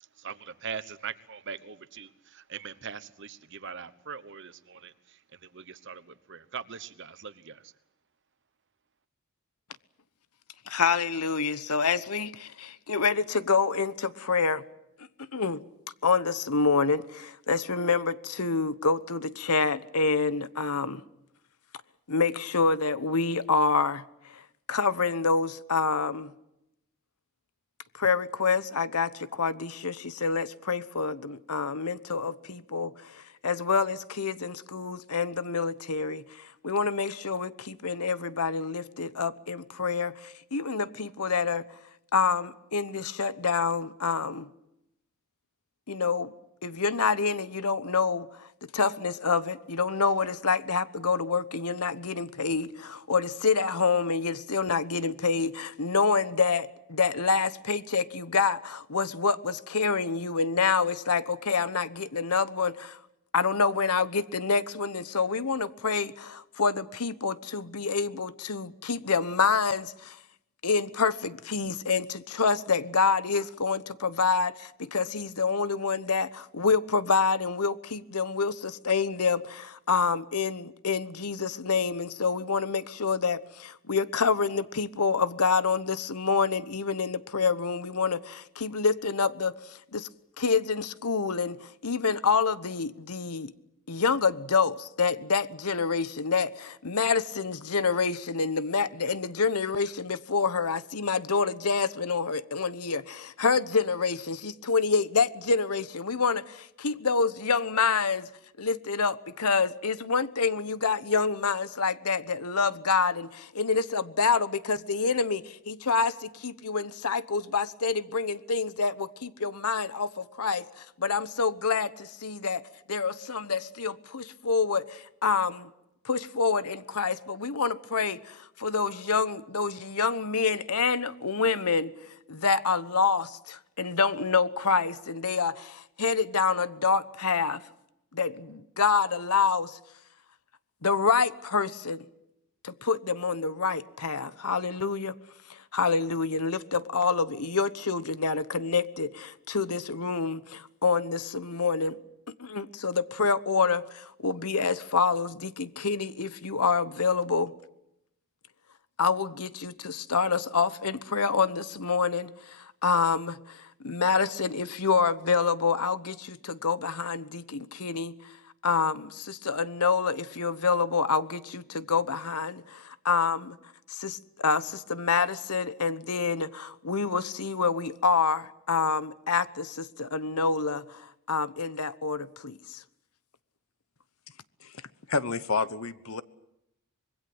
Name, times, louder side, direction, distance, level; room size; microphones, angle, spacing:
voice 1, 0.0-7.7, right 6 dB, 55° right, 1.1 m, -41 dB
voice 2, 10.7-14.6 15.3-15.6 16.0-21.0 22.1-24.0 24.3-24.4 24.7-26.3 28.0-41.7 42.1-44.5 45.9-46.3 46.6-48.3 48.7-63.0 63.3-70.2 70.6-90.1 90.4-93.5 93.9-108.3 108.6-122.6 122.9-125.7 126.0-131.9 132.3-137.6 138.1-139.8 140.8-142.0 142.6-145.1 145.5-152.0 152.4-157.5 159.0-168.1 168.6-173.6 173.9-182.8, left 5 dB, 90° left, 1.1 m, -27 dB
voice 3, 184.6-186.2, left 4 dB, 70° left, 1.1 m, -30 dB
25.5 x 22.0 x 7.9 m
head